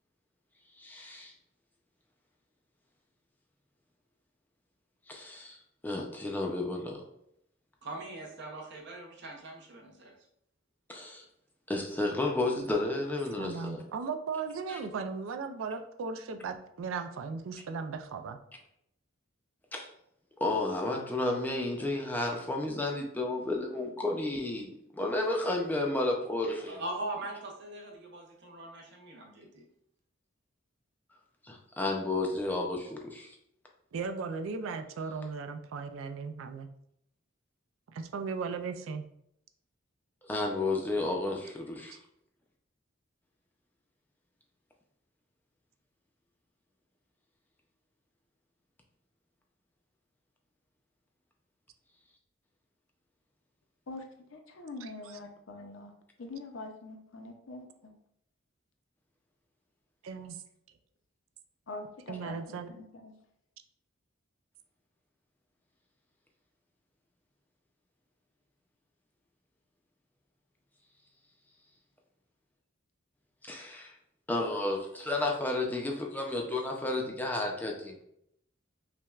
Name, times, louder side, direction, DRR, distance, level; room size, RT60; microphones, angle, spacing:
voice 1, 0.8-1.3 5.1-5.6 5.8-7.0 10.9-11.3 11.7-13.8 14.7-14.8 19.7-19.9 20.4-26.8 31.4-33.3 40.3-42.0 73.4-73.9 74.3-78.0, left 2 dB, 10° left, 0 dB, 0.5 m, -32 dB
voice 2, 7.8-10.1 26.7-29.7, right 2 dB, 60° right, 1 dB, 0.8 m, -41 dB
voice 3, 13.4-18.4 33.9-36.7 37.9-39.0 54.8-55.2 60.0-60.4 62.1-62.7, right 5 dB, 75° right, 8 dB, 0.4 m, -37 dB
voice 4, 54.3-55.9 56.2-57.9 61.7-63.1, left 2 dB, 65° left, 4 dB, 0.6 m, -44 dB
5.8 x 2.2 x 2.4 m, 0.75 s
head